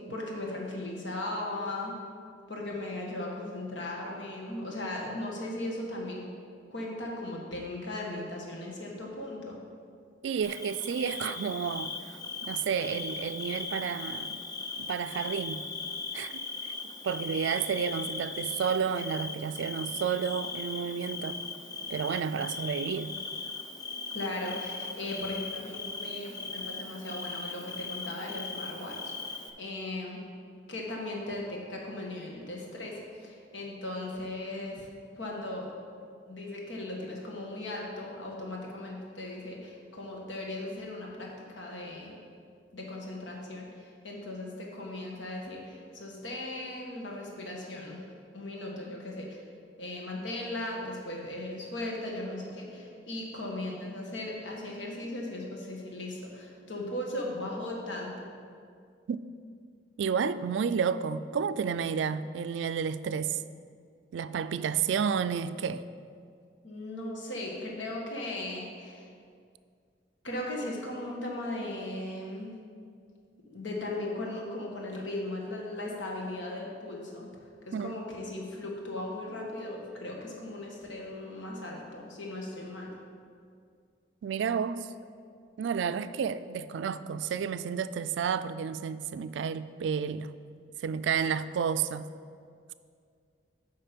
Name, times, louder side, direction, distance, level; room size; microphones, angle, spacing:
voice 1, 0.1-2.0 2.5-6.3 6.7-9.6 24.1-30.2 30.7-34.9 35.1-35.7 36.3-42.1 42.7-48.0 48.3-49.4 49.8-58.2 66.6-69.1 70.2-72.6 73.5-77.3 77.7-82.9, left 1 dB, 90° left, 1.4 m, -37 dB
voice 2, 10.2-11.9 12.4-14.4 14.8-15.6 16.1-16.5 17.0-21.4 21.9-23.1 59.1-59.2 60.0-63.4 64.1-65.8 77.7-78.0 84.2-84.9 85.6-90.3 90.8-92.1, right 7 dB, 75° right, 0.3 m, -31 dB
Bird / Cricket, 10.4-29.5, left 4 dB, 20° left, 0.5 m, -39 dB
8.8 x 5.6 x 5.2 m
head